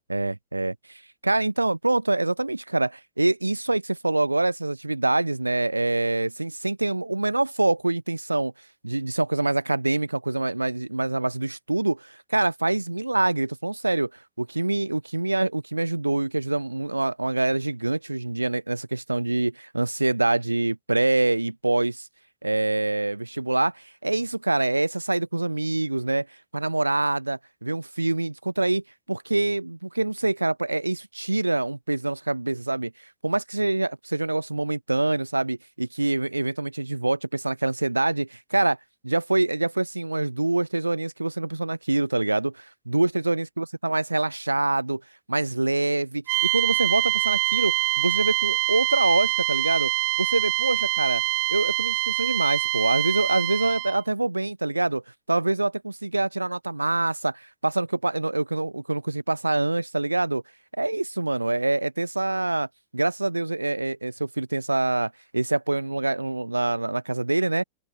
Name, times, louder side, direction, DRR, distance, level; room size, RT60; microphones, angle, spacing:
voice 1, 0.1-8.5 8.8-14.1 14.4-22.1 22.4-26.3 26.5-32.9 33.2-38.8 39.0-45.0 45.3-49.9 50.2-51.2 51.5-55.0 55.3-60.4 60.8-62.7 62.9-67.6, right 2 dB, 85° right, 5.2 m, -25 dB
sound 1, 46.3-54.0, right 30 dB, 45° right, 2.4 m, -25 dB
open air
figure-of-eight pair, 90°, 0 cm